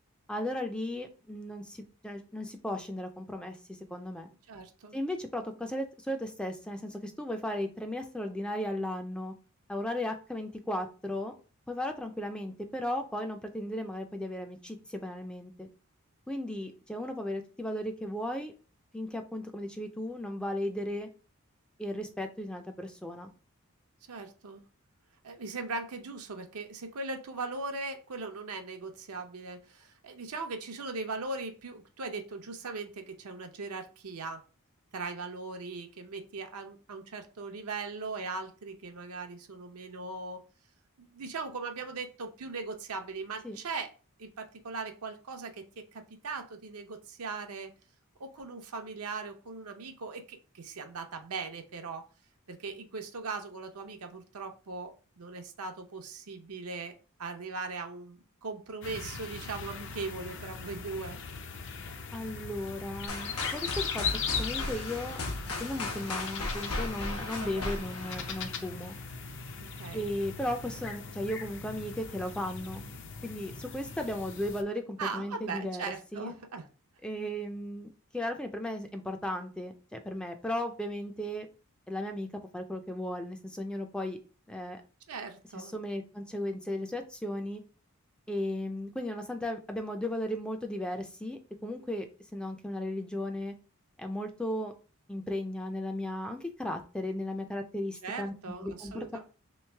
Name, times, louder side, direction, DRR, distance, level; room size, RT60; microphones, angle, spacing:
voice 1, 0.3-3.6 3.9-4.3 4.9-9.3 9.7-11.3 11.7-15.7 16.3-18.5 18.9-21.1 21.8-23.3 43.4-43.6 62.1-64.0 64.4-65.2 65.6-68.9 69.9-72.8 73.2-76.3 77.0-81.5 81.9-82.3 82.5-84.2 84.5-84.8 85.6-87.6 88.3-92.1 92.3-93.5 94.0-94.7 95.1-98.3 98.6-99.2, left 1 dB, 5° left, 5 dB, 0.3 m, -35 dB
voice 2, 4.5-5.0 24.1-24.6 25.2-34.4 34.9-40.4 41.0-43.9 44.2-47.7 48.2-52.1 52.5-56.9 57.2-61.2 67.4-67.7 69.6-70.1 75.0-76.7 85.1-85.7 98.0-99.2, right 4 dB, 85° right, 5 dB, 0.7 m, -39 dB
sound 1, 58.8-74.6, left 5 dB, 55° left, 0.5 m, -39 dB
sound 2, 63.1-69.0, left 2 dB, 90° left, 1.0 m, -36 dB
3.1 x 3.1 x 3.3 m, 0.36 s
head